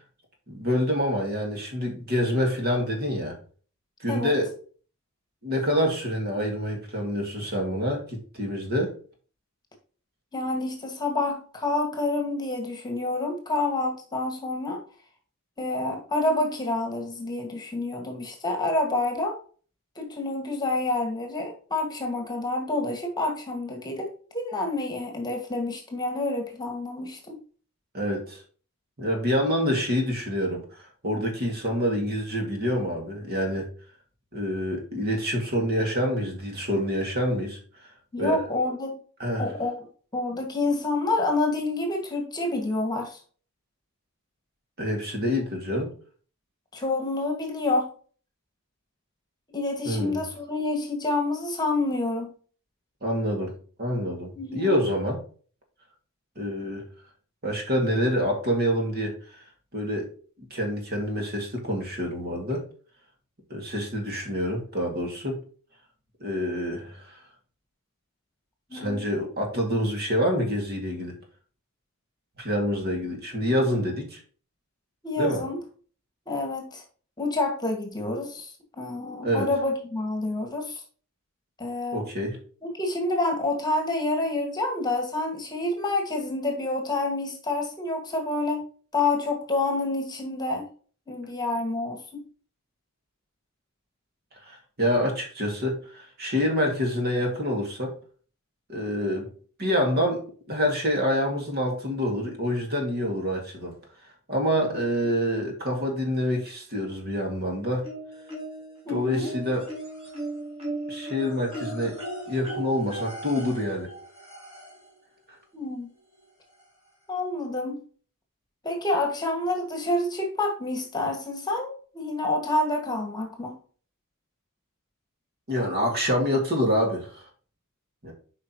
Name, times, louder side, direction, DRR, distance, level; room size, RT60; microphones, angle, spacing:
voice 1, 0.5-3.4 4.0-4.5 5.4-8.9 27.9-28.4 29.0-30.6 31.0-33.7 34.3-37.6 38.2-38.4 39.2-39.5 44.8-45.9 49.9-50.2 53.0-53.5 53.8-55.2 56.4-56.8 57.4-59.4 59.7-60.1 60.5-62.6 63.5-65.4 66.2-67.2 68.7-71.2 72.4-74.2 75.2-75.4 79.2-79.5 81.9-82.4 94.4-97.9 98.7-99.3 99.6-103.8 104.3-107.9 108.9-109.6 110.9-112.0 112.3-113.9 125.5-127.2 128.0-128.1, equal, 50° right, 2 dB, 2.2 m, -27 dB
voice 2, 10.3-14.8 15.6-19.4 20.0-27.4 38.1-39.0 39.4-39.7 40.1-43.2 46.7-47.9 49.5-52.3 54.3-54.8 68.7-69.0 75.0-75.6 76.3-76.8 77.2-80.8 81.6-82.0 82.6-88.6 88.9-90.7 91.1-92.2 108.8-109.3 115.5-115.9 117.1-117.8 118.6-123.5, left 2 dB, 20° left, 3 dB, 1.7 m, -28 dB
sound 1, 107.8-108.8 109.2-114.9 116.1-116.2 116.6-116.7, right 1 dB, 30° right, 2.9 m, -37 dB
8.3 x 5.1 x 3.0 m, 0.41 s
head